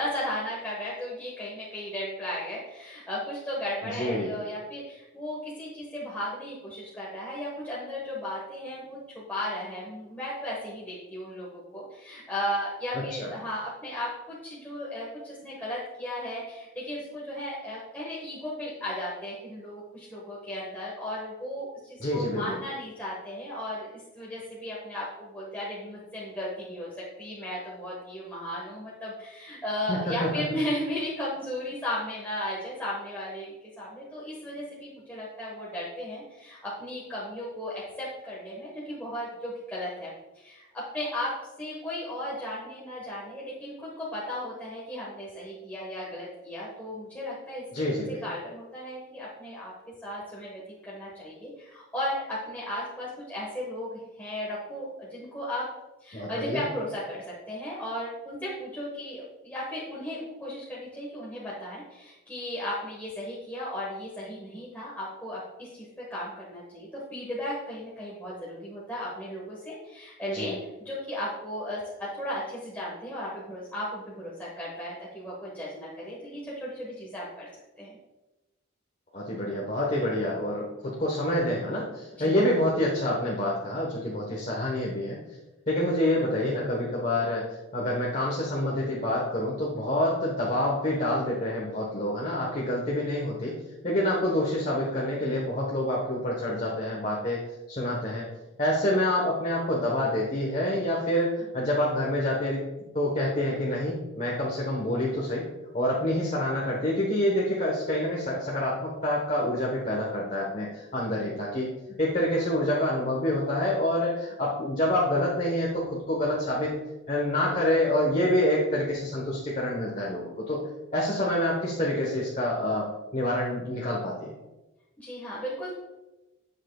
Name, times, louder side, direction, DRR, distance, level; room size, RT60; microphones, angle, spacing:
voice 1, 0.0-47.9 48.2-49.7 50.0-55.7 56.0-77.5 77.8-78.0 82.2-82.5 125.0-125.7, left 1 dB, 10° left, -8 dB, 1.5 m, -35 dB
voice 2, 3.9-4.3 12.9-13.3 22.0-22.6 29.9-30.4 47.7-48.2 56.1-56.6 70.3-70.5 79.1-85.2 85.7-93.5 93.8-97.4 97.7-98.3 98.6-102.6 102.9-105.4 105.7-111.7 112.0-116.7 117.1-120.6 120.9-124.3, left 1 dB, 35° left, -4 dB, 1.2 m, -27 dB
10.5 x 7.5 x 2.4 m, 1.0 s
head